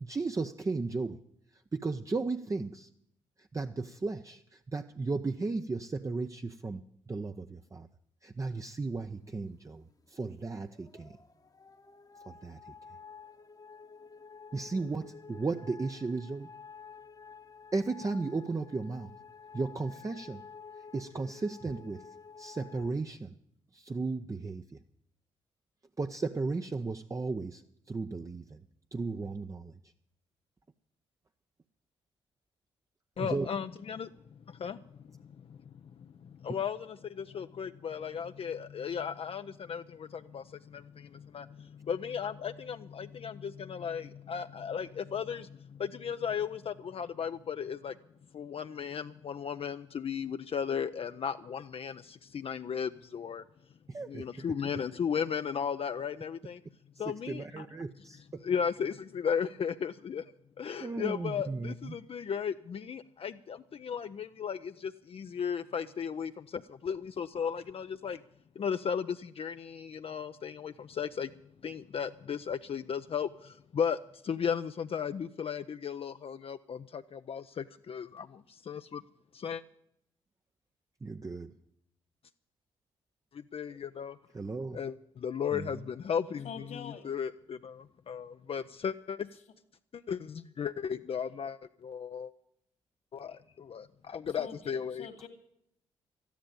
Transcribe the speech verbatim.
Jesus came, Joey, because Joey thinks that the flesh, that your behavior separates you from the love of your Father. Now you see why he came, Joey. For that he came. For that he came. You see what, what the issue is, Joey? Every time you open up your mouth, your confession is consistent with separation through behavior. But separation was always through believing, through wrong knowledge. Well, so, um, to be honest, huh? Well, I was gonna say this real quick, but like, okay, yeah, I understand everything we're talking about, sex and everything, and this and that. But me, I'm, I think I'm, I think I'm just gonna like, I, I, like, if others, like, to be honest, I always thought how the Bible put it is like for one man, one woman to be with each other, and not one man and sixty-nine ribs, or you know, two men and two women and all that, right, and everything. So sixty-nine me, ribs. Yeah, I say sixty-nine ribs. Yeah. Yeah, but this is the thing, right? Me, I, I'm thinking like maybe like it's just easier if I stay away from sex completely. So, so like, you know, just like, you know, the celibacy journey, you know, staying away from sex. I think that this actually does help. But to be honest, sometimes I do feel like I did get a little hung up on talking about sex because I'm obsessed with sex. You're good. Everything, you know. Hello. And the Lord has been helping me through it, you know. Uh, but sex is great, though. I'm not going to lie, but I'm gonna have to stay away.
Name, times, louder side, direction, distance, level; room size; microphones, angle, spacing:
voice 1, 0.0-1.2 1.7-2.9 3.4-7.9 8.2-11.2 12.3-12.6 14.5-16.5 17.7-19.1 19.5-20.4 20.9-22.1 22.4-23.3 23.7-24.8 26.0-27.6 27.9-28.6 28.9-29.7 33.2-33.5 53.9-54.2 57.3-58.4 60.8-62.0 81.0-81.5 84.3-84.8 85.5-85.6, right 3 dB, 25° right, 0.7 m, -35 dB
sound 1, 10.4-22.9, left 5 dB, 30° left, 1.0 m, -51 dB
voice 2, 33.2-48.0 48.3-53.4 54.1-56.6 57.0-57.7 58.1-68.2 68.6-71.3 71.6-74.0 74.2-79.0 79.3-79.6 83.3-84.2 84.7-89.3 89.9-92.3 93.1-95.1, left 7 dB, 45° left, 0.6 m, -36 dB
voice 3, 86.4-87.1 94.4-94.6 94.9-95.3, left 7 dB, 70° left, 2.2 m, -44 dB
13.0 x 10.5 x 8.7 m
hypercardioid pair, 45°, 13 cm